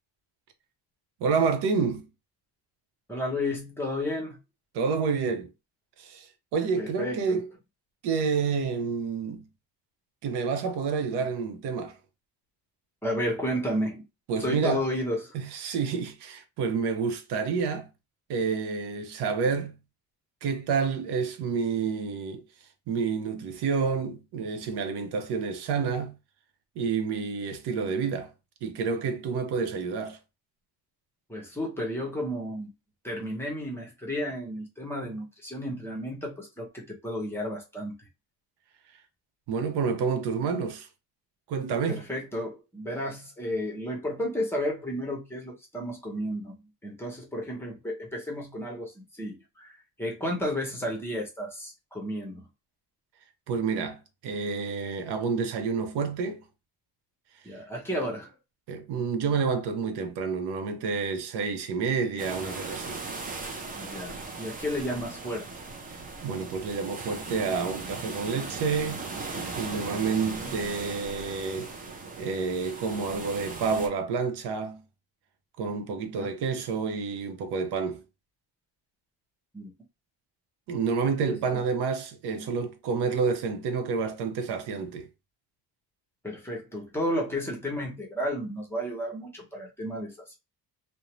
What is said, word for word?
Hola Martín, Hola Luis, ¿todo bien? todo muy bien. Oye, creo Perfecto. que, que, mm, que me vas a poder ayudar en un tema. A ver, cuéntame. Pues Soy todo mira, oídos. sí, pues me gustaría eh, saber qué tal es mi, mi nutrición, eh, si mi alimentación es sana y mi estilo de vida. Y creo que tú me puedes ayudar. Pues súper, yo como terminé mi maestría en el tema de nutrición y entrenamiento, pues creo que te puedo guiar bastante. Bueno, pues me pongo en tus manos. Cuéntame. Perfecto. Verás, eh, lo importante es saber primero qué es lo que estamos comiendo. Entonces, por ejemplo, empe- empecemos con algo sencillo. Eh, ¿cuántas veces al día estás comiendo? Pues mira, eh, hago un desayuno fuerte. Ya, ¿a qué hora? Eh, mm, Yo me levanto muy temprano, normalmente seis y media, una cosa así. Ya, ¿y a qué le llamas fuerte? Bueno, pues le llamo fuerte a un café con leche y normalmente eh, como algo de pavo a la plancha con un poquito de queso y un poco de pan. Ah, Normalmente el pan Perfecto. además eh, suelo comerlo de centeno que es bastante saciante. Perfecto. Todo lo que es el tema integral nos va a ayudar mucho para el tema de saciedad.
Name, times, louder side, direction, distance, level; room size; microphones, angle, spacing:
voice 1, 1.2-2.1 4.7-5.5 6.0-7.5 8.0-9.5 10.2-12.0 14.3-14.8 15.3-17.9 18.3-19.8 20.4-22.5 22.9-26.2 26.8-28.3 28.6-30.2 39.5-40.9 41.5-42.0 53.5-56.4 58.7-63.0 65.9-69.0 69.5-71.9 72.2-74.8 75.6-78.0 80.7-85.1, right 5 dB, 80° right, 0.7 m, -29 dB
voice 2, 3.1-4.4 6.8-7.4 13.0-14.0 14.4-15.4 31.3-32.7 33.0-38.0 41.9-52.4 57.4-58.3 63.7-65.5 70.4-70.6 76.2-76.3 79.5-79.7 81.3-81.6 86.2-90.3, equal, 5° left, 0.8 m, -32 dB
Tybee GA Ocean, 62.2-73.9, right 3 dB, 20° right, 0.4 m, -38 dB
2.4 x 2.1 x 3.0 m
cardioid pair, 160°, 39 cm